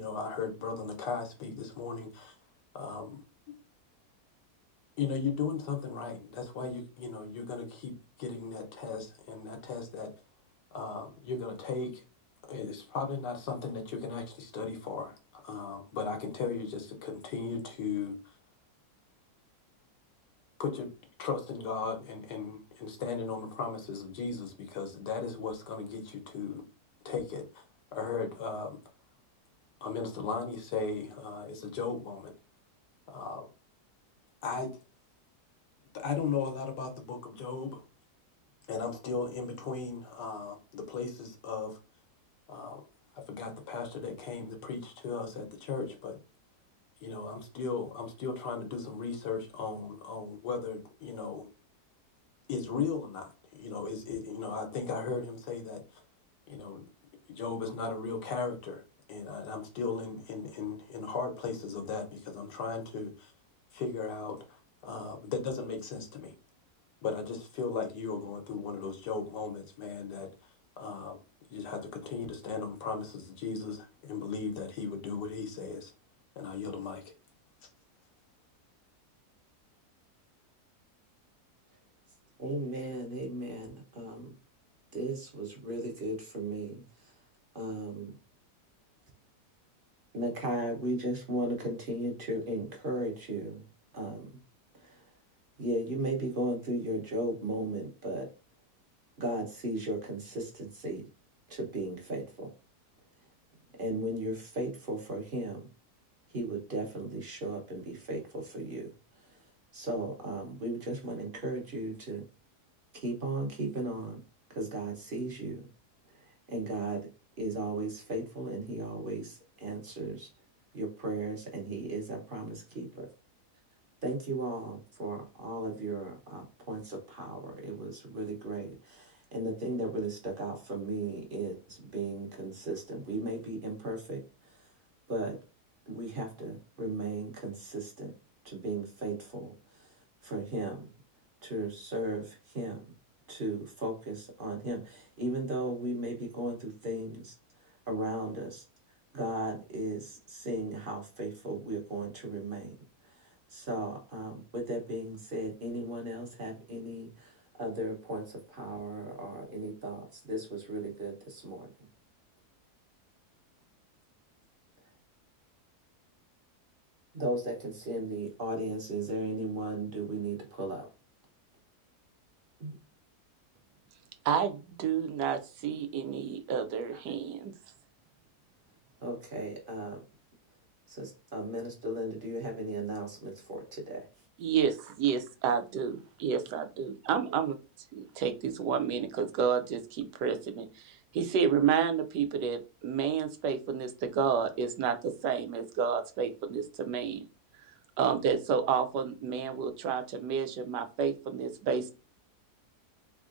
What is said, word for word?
You know, I heard Brother Nakai speak this morning. Um, you know, you're doing something right. That's why you, you know, you're going to keep getting that test, and that test that um, you're going to take is probably not something that you can actually study for. Uh, but I can tell you just to continue to put your trust in God and, and, and standing on the promises of Jesus, because that is what's going to get you to take it. I heard um, uh, Minister Lonnie say uh, it's a Job moment. Uh, I I don't know a lot about the book of Job, and I'm still in between uh, the places of, uh, I forgot the pastor that came to preach to us at the church, but you know, I'm still I'm still trying to do some research on on whether, you know, it's real or not. You know, is it, you know, I think I heard him say that, you know, Job is not a real character, and I, I'm still in, in, in, in hard places of that, because I'm trying to figure out, uh, that doesn't make sense to me. But I just feel like you're going through one of those Job moments, man, that uh, you just have to continue to stand on the promises of Jesus and believe that he would do what he says. And I'll yield the mic. Amen, amen. Um, this was really good for me. Um, Nakai, we just want to continue to encourage you. Um, yeah, you may be going through your Job moment, but God sees your consistency to being faithful. And when you're faithful for him, he would definitely show up and be faithful for you. So um, we just want to encourage you to keep on keeping on, because God sees you, and God is always faithful, and he always answers your prayers, and he is a promise keeper. Thank you all for all of your uh, points of power. It was really great. And the thing that really stuck out for me is being consistent. We may be imperfect, but we have to remain consistent to being faithful for him, to serve him, to focus on him. Even though we may be going through things around us, God is seeing how faithful we're going to remain. So um, with that being said, anyone else have any other points of power or any thoughts? This was really good this morning. Those that can see in the audience, is there anyone do we need to pull up? I do not see any other hands. Okay. Um, so, uh, Minister Linda, do you have any announcements for today? Yes, yes, I do. Yes, I do. I'm, I'm going to take this one minute, because God just keep pressing it. He said, remind the people that man's faithfulness to God is not the same as God's faithfulness to man. Um, that so often man will try to measure my faithfulness based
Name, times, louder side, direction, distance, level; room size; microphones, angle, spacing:
voice 1, 0.0-2.3 2.7-3.2 5.0-10.1 10.7-11.9 12.5-15.1 15.4-18.1 20.6-20.9 21.2-26.6 27.0-27.6 27.9-28.8 29.8-32.3 33.1-33.5 34.4-34.7 35.9-37.8 38.7-41.8 42.5-42.8 43.1-46.2 47.0-51.5 52.5-56.0 56.5-56.9 57.3-58.8 59.1-63.3 63.7-66.3 67.0-70.3 70.8-71.2 71.5-75.9 76.4-77.0, left 5 dB, 85° left, 1.5 m, -36 dB
voice 2, 82.4-84.3 84.9-86.8 87.5-88.1 90.1-93.6 93.9-94.3 94.8-95.0 95.6-98.3 99.2-101.0 101.5-102.5 103.8-105.6 106.3-108.9 109.7-112.2 113.0-114.2 114.5-115.6 116.5-117.1 117.4-120.3 120.7-123.1 124.0-134.6 135.1-135.4 135.9-138.1 138.4-139.9 140.2-140.9 141.4-142.8 143.3-147.3 147.9-148.6 149.1-152.7 153.1-161.7 167.1-170.9 172.6-172.7 179.0-180.0 180.9-184.1, right 1 dB, 40° right, 1.0 m, -36 dB
voice 3, 174.2-177.5 184.4-187.6 187.9-197.2 198.0-201.9, right 7 dB, 85° right, 1.2 m, -30 dB
3.5 x 3.5 x 2.5 m
omnidirectional pair, 1.8 m